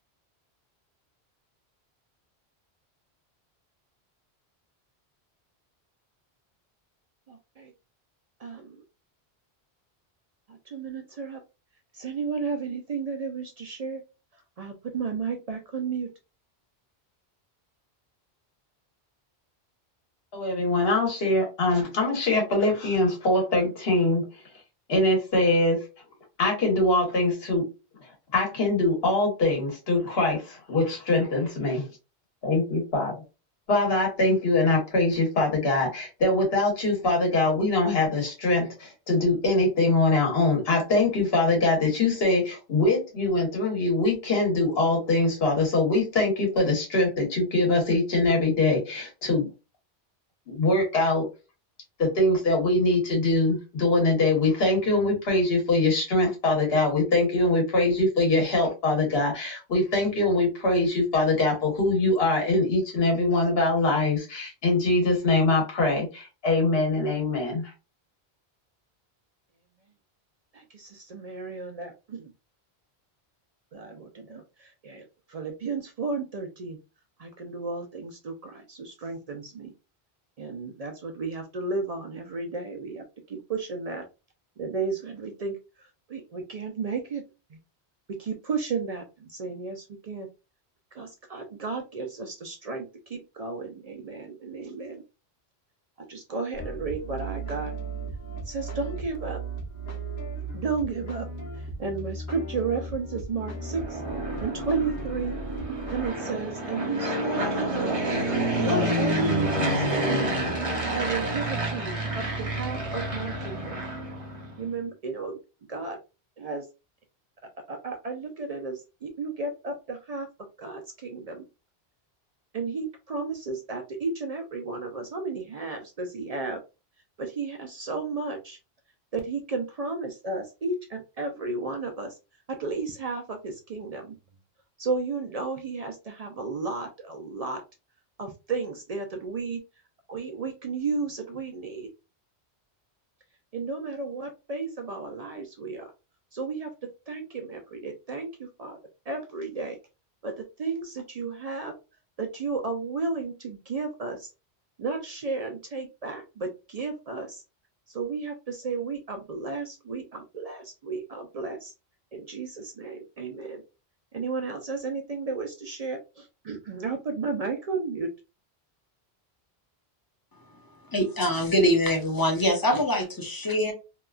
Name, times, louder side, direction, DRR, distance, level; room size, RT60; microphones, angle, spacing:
voice 1, 7.3-7.7 8.4-8.8 10.7-11.4 11.9-14.0 14.6-16.1 70.5-72.3 73.7-75.0 75.3-76.8 77.2-79.7 80.4-83.0 83.3-84.0 84.6-85.6 86.1-87.2 87.5-87.6 88.2-90.3 90.9-92.9 93.1-95.0 96.1-97.7 98.5-99.4 100.5-101.3 101.8-104.0 104.4-105.4 105.9-108.0 108.6-110.3 110.9-113.8 114.6-115.4 115.7-116.0 116.4-116.6 117.7-120.3 120.6-121.4 122.5-126.6 127.2-128.6 129.1-132.1 132.5-134.2 134.8-137.6 138.2-139.6 140.1-141.9 143.5-145.9 146.3-146.7 147.1-148.8 149.1-149.8 150.2-151.7 152.2-154.3 154.8-157.4 157.9-161.7 162.1-163.6 164.1-168.1, right 4 dB, 55° right, 4 dB, 0.4 m, -33 dB
voice 2, 20.3-24.2 24.9-25.8 26.4-27.7 28.3-31.9 32.4-33.1 33.7-49.5 50.5-51.3 52.0-67.7, left 2 dB, 65° left, 0 dB, 1.3 m, -23 dB
sound 1, 96.5-106.1, right 2 dB, 50° left, 1.1 m, -36 dB
Fixed-wing aircraft airplane, 103.5-114.6, right 1 dB, 35° right, 0.7 m, -29 dB
voice 3, 170.8-173.7, equal, 25° left, 3 dB, 0.6 m, -24 dB
2.8 x 2.3 x 2.3 m, 0.28 s
omnidirectional pair, 1.1 m